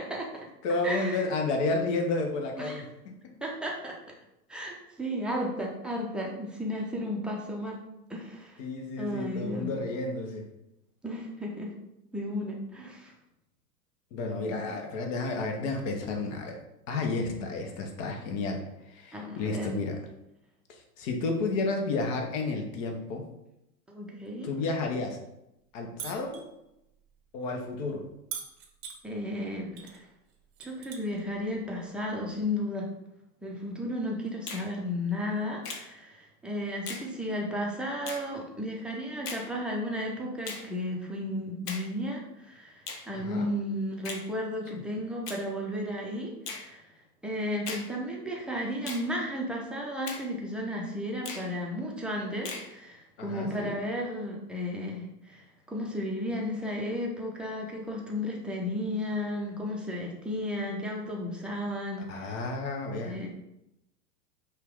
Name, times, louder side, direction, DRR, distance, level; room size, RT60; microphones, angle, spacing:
voice 1, 0.0-0.5 0.8-1.2 2.6-2.8 3.4-4.0 4.5-7.8 8.1-8.6 9.0-9.7 11.0-11.7 12.1-13.1 17.2-17.3 19.1-19.7 23.9-24.5 29.0-30.1 30.6-32.9 33.4-46.9 47.2-62.4 63.0-63.3, left 1 dB, ahead, -2 dB, 0.6 m, -34 dB
voice 2, 0.6-3.4 8.6-10.5 14.1-16.6 16.9-20.0 20.7-23.3 24.4-25.2 25.7-26.4 27.3-28.1 43.1-43.5 44.7-44.8 53.2-53.7 62.1-63.2, left 3 dB, 50° left, 3 dB, 1.0 m, -31 dB
sound 1, 26.0-26.4 28.3-29.0 29.8-30.0 30.3-31.2 32.4-32.5, right 8 dB, 35° right, 0.8 m, -40 dB
Finger snapping, 34.5-34.7 35.6-35.9 36.9-37.1 38.1-38.3 39.3-39.5 40.5-40.7 41.7-41.9 42.9-43.1 44.0-44.3 45.3-45.4 46.5-46.7 47.7-47.9 48.9-49.1 50.1-50.3 51.3-51.5 52.5-52.7, left 4 dB, 75° left, 1.0 m, -38 dB
5.6 x 2.4 x 3.7 m, 0.87 s
hypercardioid pair, 110°, 48 cm